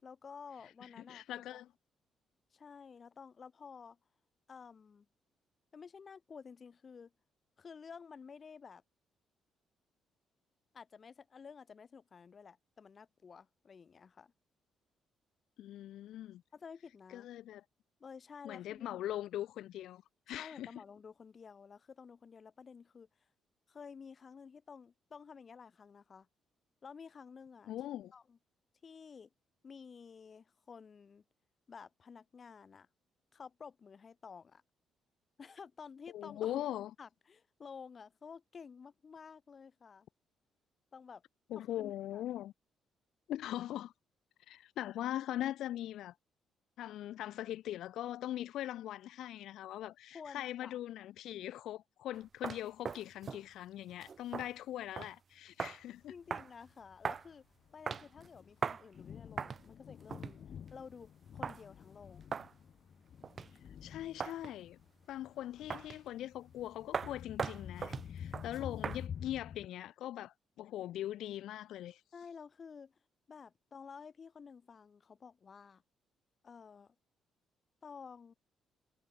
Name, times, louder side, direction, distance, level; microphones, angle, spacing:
voice 1, 0.0-1.6 2.5-4.0 4.5-5.1 5.7-7.1 7.6-8.8 10.7-14.3 16.5-17.3 18.0-18.9 20.3-23.1 23.7-26.3 26.8-27.7 28.1-28.4 28.8-29.3 29.6-31.2 31.7-32.9 33.3-34.6 35.4-36.6 37.0-40.1 40.9-41.2 41.8-42.2 50.1-50.7 56.1-57.5 57.7-60.4 60.7-62.3 68.6-68.8 72.1-73.0 73.3-75.8 76.4-76.9 77.8-78.3, left 6 dB, 40° left, 4.3 m, -52 dB
voice 2, 0.8-1.7 15.6-16.4 17.1-17.6 18.4-20.0 20.3-20.7 27.7-28.1 36.1-36.9 41.5-42.5 43.3-43.9 44.5-46.1 46.8-56.1 63.8-64.8 65.1-72.0, left 13 dB, 80° left, 2.5 m, -41 dB
sound 1, 52.1-52.2 52.4-53.4 53.9-54.5 55.0-55.1 55.6-55.8 56.3-56.5 57.0-57.3 57.9-58.3 58.6-58.8 59.4-59.6 60.1-60.4 61.4-61.6 62.3-62.5 63.2-63.6 64.2-64.6 65.7-66.0 66.9-69.1, right 6 dB, 45° right, 2.8 m, -39 dB
Thunder, 56.0-69.7, left 8 dB, 60° left, 4.0 m, -50 dB
cardioid pair, 90°, 0 cm